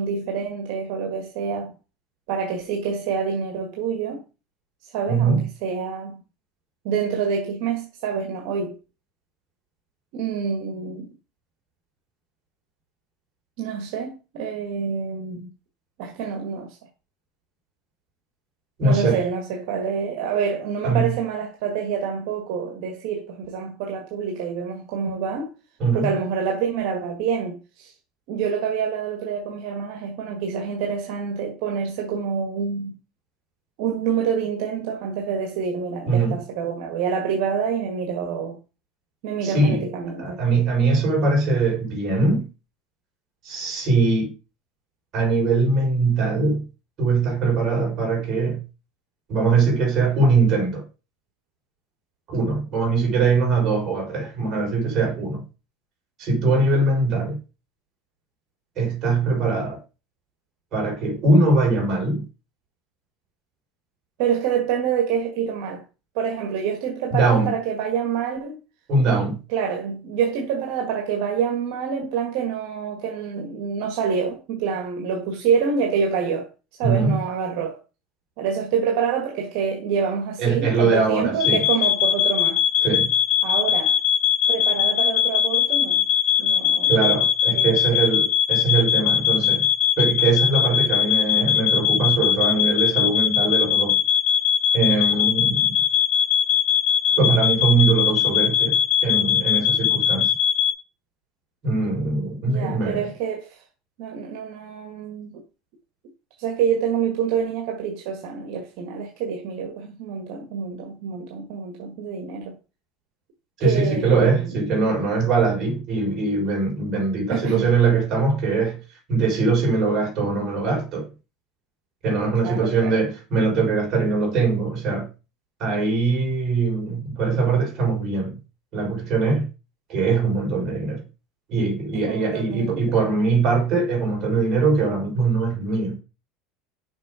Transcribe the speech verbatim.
diferentes o lo que sea, para que sí que sea dinero tuyo, ¿sabes? Aunque Ujú. sea dentro de X meses, ¿sabes? No hoy. Mm, no sé. eh, es que no, no sé. No No lo sé. sé, no sé cuál es. A ver, no me parece mala estrategia tampoco decir, pues empezamos por la pública y vemos cómo va, porque a lo Ujú. mejor a la primera va bien. Yo lo que había hablado el otro día con mis hermanas es, bueno, quizás es interesante ponerse como un, un número de intentos antes de decidir, mira, ya está, Ujú. se acabó, me voy a la privada y me miro, me miro Sí, a, a genéticamente. mí, a mí eso me parece bien si a nivel mental tú estás preparada para que, vamos a decir que sea un intento, uno, vamos ni siquiera a irnos a dos o a tres, vamos a decir que sea uno. Si tú a nivel mental estás preparada para que uno vaya mal, Pero es que depende de qué es ir mal. Por ejemplo, yo estoy preparada down, para que vaya mal. un down. Claro, yo estoy preparada para que vaya mal en plan que no, que n- no salió, en plan lo pusieron y aquello cayó, ¿sabes? No Ujú. agarró. Para eso estoy preparada porque es que llevamos Es, así es lo de tanto ahora, tiempo que es sí, como pues otro más. sí. Ahora, preparada para otro aborto, no, no Claro, creo es que que ese es esté. el, ese es el tema. Entonces, pe- que esa es la parte que a mí me, me preocupa, sobre todo a nivel de salud mental de los dos. Em, pues para mí fue muy doloroso verte en, en esa circunstancia. Mm, me- Ya, pero es me- que pf, no, no, no, no. O sea, es que yo tengo mi punto de niña caprichosa, ¿no? Y al final es que diez mil euros es un montón, un montón, un montón, un montón de dinero. sí, sí, sí que lo Que es. Sí que no, no es baladí. Y, y ben- bendita situación en la que estamos, que es decido si me lo gasto o no me lo gasto. Que no es una claro, situación de claro. me lo tengo que gastar y no lo tengo. O sea, ahí por esa parte estamos bien. La cuestión es que es un montón de dinero. Y, y, Es un y, montón de y, y- y dinero. por mi parte es un montón de dinero que ahora mismo no es mío.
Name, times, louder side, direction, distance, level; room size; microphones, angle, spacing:
voice 1, 0.0-1.7 2.3-4.2 4.8-6.2 6.8-8.8 10.1-11.1 13.6-15.5 16.0-16.8 18.8-25.5 25.9-27.9 28.3-33.0 33.8-38.6 39.2-40.4 64.2-65.8 66.2-68.6 69.5-76.5 76.8-77.8 78.4-82.6 83.4-83.9 84.5-86.1 86.4-87.2 87.5-88.0 102.5-103.6 104.0-105.4 106.4-112.6 113.6-114.8 117.3-117.8 122.4-123.0 131.9-132.9, right 6 dB, 65° right, 1.7 m, -27 dB
voice 2, 5.1-5.4 18.8-19.2 20.8-21.1 25.8-26.1 36.1-36.4 39.4-39.9 40.2-42.5 43.4-44.3 45.1-46.7 47.0-48.6 49.3-50.9 52.3-55.4 56.2-57.4 58.8-59.8 60.7-62.3 67.1-67.5 68.9-69.4 76.8-77.2 80.4-81.6 82.8-83.1 86.9-89.7 90.0-94.0 94.7-95.7 97.2-100.3 101.6-103.1 113.6-118.8 119.1-121.1 122.0-125.1 125.6-128.4 128.7-129.5 129.9-131.0 131.5-136.0, right 3 dB, 35° right, 4.4 m, -22 dB
sound 1, 81.4-100.7, left 9 dB, 50° left, 0.7 m, -20 dB
6.6 x 5.7 x 5.0 m
supercardioid pair, 150°, 0 cm